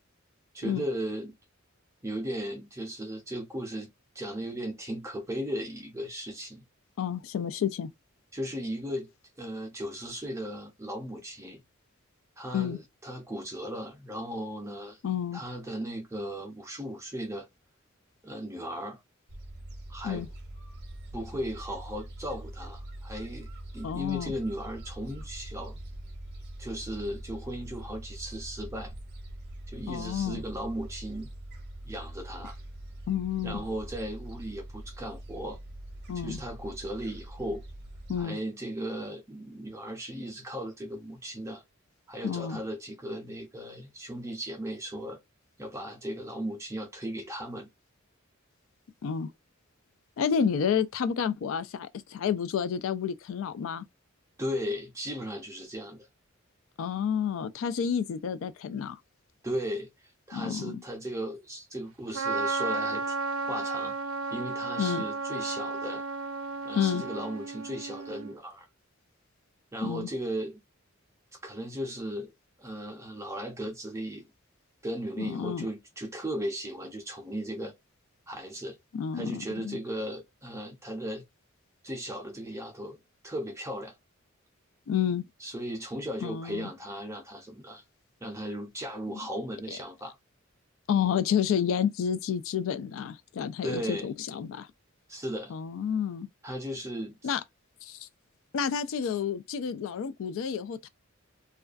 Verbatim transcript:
觉嗯。得有点就是这个故事讲得有点挺可悲的一个事情。哦，什么事情？就是一个，呃，九十岁的老母亲，她嗯。她骨折了，然后呢，嗯。她的那个五十五岁的，呃，女儿，还嗯。不会好好照顾她，还因因为这个哦。女儿从小就是就婚姻就好几次失败，就一直是这个哦。老母亲养着她，然嗯。后在屋里也不干活。就是嗯。她骨折了以后，嗯。还这个女儿是一直靠着这个母亲的，还要找她哦。的几个那个兄弟姐妹说，要把这个老母亲要推给他们。嗯。诶，这女的她不干活啊，啥啥也不做，就在屋里啃老吗？对，基本上就是这样的。哦，她是一直都在啃老。对，她是哦。她这个这个故事说来还挺话长，因为她是嗯。最小的，呃，是这个嗯。老母亲最小的女儿。然后嗯。这个可能就是，呃，呃，老来得子力得女了以后就嗯。就特别喜欢去宠溺这个孩子。嗯她就觉得这嗯嗯。个，呃，她的最小的这个丫头特别漂亮。嗯。所以从小就培哦。养她，让她什么呢？让她有嫁入豪门的想法。哦，就是颜值即资本呐，让她有这种对，想法。是的。哦。她就是那那她这个这个老人骨折以后，她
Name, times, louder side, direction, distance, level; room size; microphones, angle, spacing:
voice 1, 0.5-1.3 2.0-3.9 4.1-6.6 8.3-9.1 9.4-11.6 12.4-15.0 15.3-17.5 18.2-19.0 19.9-20.3 21.1-23.5 23.7-25.8 26.6-28.9 29.7-31.3 31.9-32.6 33.4-35.6 36.1-37.6 38.2-41.6 42.1-45.2 45.6-47.7 54.4-56.1 59.4-63.2 63.5-63.9 64.3-66.0 66.6-68.7 69.7-70.6 71.4-72.3 72.6-74.3 74.8-77.7 78.3-78.8 79.1-81.2 81.8-83.0 83.2-84.0 85.4-87.8 88.2-90.2 93.6-94.1 95.1-95.5 96.4-97.4, equal, 15° right, 0.5 m, -36 dB
voice 2, 7.0-7.9 12.5-12.8 15.0-15.4 20.0-20.3 23.8-24.3 29.9-30.4 33.1-33.6 36.1-36.4 38.1-38.4 42.2-42.6 49.0-49.3 50.2-53.8 56.8-59.0 60.3-60.8 64.8-65.0 66.7-67.0 69.8-70.1 75.2-75.7 78.9-79.8 84.9-85.3 86.2-86.7 89.1-89.2 90.9-94.7 95.5-96.3 97.2-97.4 97.8-98.1 98.5-100.9, left 7 dB, 70° left, 0.3 m, -30 dB
Gull seagull, 19.3-38.2, right 1 dB, 55° right, 0.7 m, -43 dB
Trumpet, 62.1-68.3, right 3 dB, 90° right, 0.4 m, -33 dB
2.4 x 2.2 x 2.3 m
head